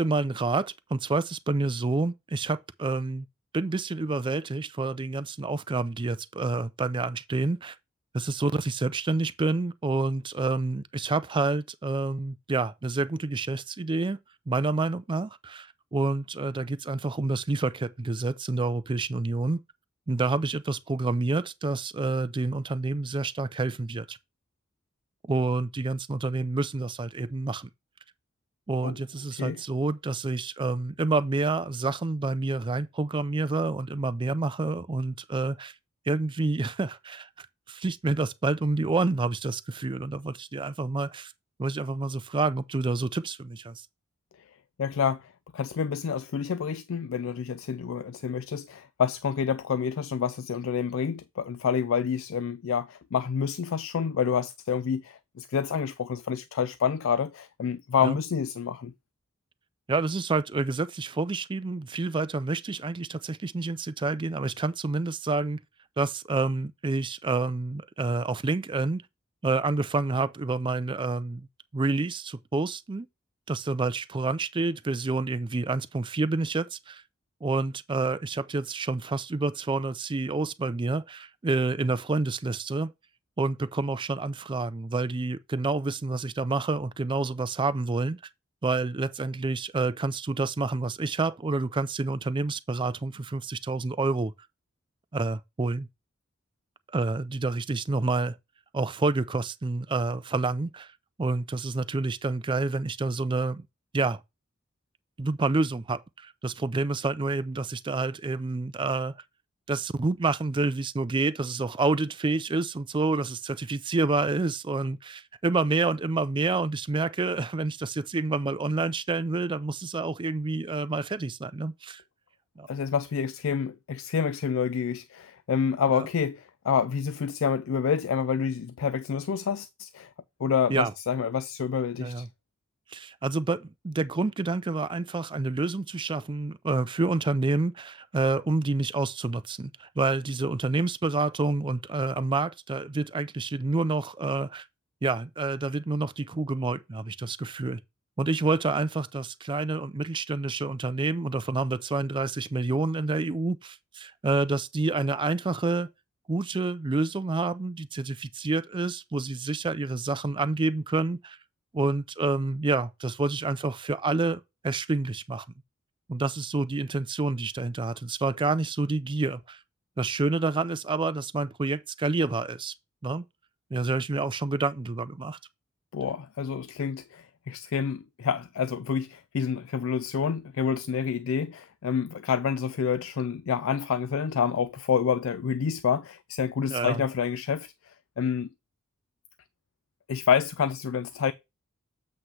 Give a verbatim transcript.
Mal 'n Rat. Und zwar ist es bei mir so, ich habe ähm, bin 'n bisschen überwältigt vor den ganzen Aufgaben, die jetzt, äh, bei mir anstehen. Es ist so, dass ich selbstständig bin und, ähm, ich habe halt, ähm, ja, 'ne sehr gute Geschäftsidee, meiner Meinung nach. Und, äh, da geht's einfach um das Lieferkettengesetz in der Europäischen Union. Und da habe ich etwas programmiert, das, äh, den Unternehmen sehr stark helfen wird. Und die ganzen Unternehmen müssen das halt eben machen. Und jetzt ist es halt Okay. so, dass ich, ähm, immer mehr Sachen bei mir reinprogrammiere und immer mehr mache und, äh, irgendwie fliegt mir das bald um die Ohren, habe ich das Gefühl. Und da wollte ich dir einfach mal wollte ich einfach mal so fragen, ob du da so Tipps für mich hast. Ja klar. Kannst du mir 'n bisschen ausführlicher berichten, wenn du natürlich erzählen du erzählen möchtest, was du konkret da programmiert hast und was das den Unternehmen bringt? Wa und vor allem, weil die's, ähm, ja, machen müssen fast schon, weil du hast ja irgendwie das Gesetz angesprochen, das fand ich total spannend grade. Ähm, warum Ja. müssen die das denn machen? Ja, das ist halt, äh, gesetzlich vorgeschrieben. Viel weiter möchte ich eigentlich tatsächlich nicht ins Detail gehen, aber ich kann zumindest sagen, dass, ähm, ich, ähm, äh, auf LinkedIn, äh, angefangen habe, über mein, ähm, Release zu posten, dass da bald voransteht. Version irgendwie eins Punkt vier bin ich jetzt. Und, äh, ich habe jetzt schon fast über zweihundert CEOs bei mir, äh, in der Freundesliste und bekomme auch schon Anfragen, weil die genau wissen, was ich da mache und genau so was haben wollen. Weil letztendlich, äh, kannst du das machen, was ich habe, oder du kannst dir 'ne Unternehmensberatung für fünfzigtausend Euro äh, holen, äh, die da richtig noch mal auch Folgekosten, äh, verlangen. Und das ist natürlich dann geil, wenn ich da so 'ne, ja, super Lösung habe. Das Problem ist halt nur eben, dass ich da halt eben, äh, das so gut machen will, wie's nur geht, dass es auch auditfähig ist und so, dass es zertifizierbar ist und immer mehr und immer mehr. Und ich merke, wenn ich das jetzt irgendwann mal online stellen will, dann muss es ja auch irgendwie, äh, mal fertig sein, ne? Ja. Also, jetzt machst du mich extrem, extrem, extrem neugierig. Ähm, aber Ja. okay. Aber wieso fühlst du dich damit überwältigt? Einfach, weil du diesen Perfektionismus hast? Oder was, Ja. sage ich mal was dich so Ja, ja. überwältigt? Also, bei der Grundgedanke war einfach, eine Lösung zu schaffen, äh, für Unternehmen, äh, um die nicht auszunutzen. Weil diese Unternehmensberatung und, äh, am Markt, da wird eigentlich nur noch, äh ja, äh, da wird nur noch die Kuh gemolken, habe ich das Gefühl. Und ich wollte einfach, dass kleine und mittelständische Unternehmen, und davon haben wir zweiunddreißig Millionen in der EU, äh, dass die eine einfache, gute Lösung haben, die zertifiziert ist, wo sie sicher ihre Sachen angeben können. Und, ähm, ja, das wollte ich einfach für alle erschwinglich machen. Und das ist so die Intention, die ich dahinter hatte. Es war gar nicht so die Gier. Das Schöne daran ist aber, dass mein Projekt skalierbar ist, ne? Ja, da habe ich mir auch schon Gedanken drüber gemacht. Boah, also, es klingt extrem ja, also, wirklich Riesen-Revolution revolutionäre Idee. Ähm, grade wenn so viele Leute schon, ja, Anfragen gesendet haben, auch bevor überhaupt der Release war, ist ja 'n gutes Ja, Zeichen ja. auch für dein Geschäft. Ähm ich weiß, du kannst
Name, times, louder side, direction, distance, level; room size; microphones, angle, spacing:
voice 1, 0.0-3.3 3.5-7.8 8.1-14.2 14.5-19.6 20.1-24.2 25.2-27.7 28.7-35.7 36.1-41.3 41.6-43.9 58.0-58.2 59.9-65.6 66.0-69.0 69.4-71.5 71.7-73.1 73.5-77.0 77.4-82.9 83.4-88.2 88.6-94.3 95.1-95.9 96.9-98.4 98.7-100.9 101.2-103.7 103.9-104.2 105.2-109.2 109.7-122.0 122.6-122.7 125.9-126.1 130.7-130.9 132.0-132.3 132.9-144.6 145.0-147.8 148.2-155.9 156.3-161.4 161.7-165.5 166.1-169.6 170.0-172.7 173.0-173.3 173.7-175.4 186.7-187.0, right 3 dB, 25° right, 0.4 m, -28 dB
voice 2, 44.8-58.9 122.7-130.1 130.4-132.3 175.9-188.5 190.1-191.3, left 7 dB, 80° left, 0.4 m, -28 dB
8.0 x 3.2 x 5.7 m
head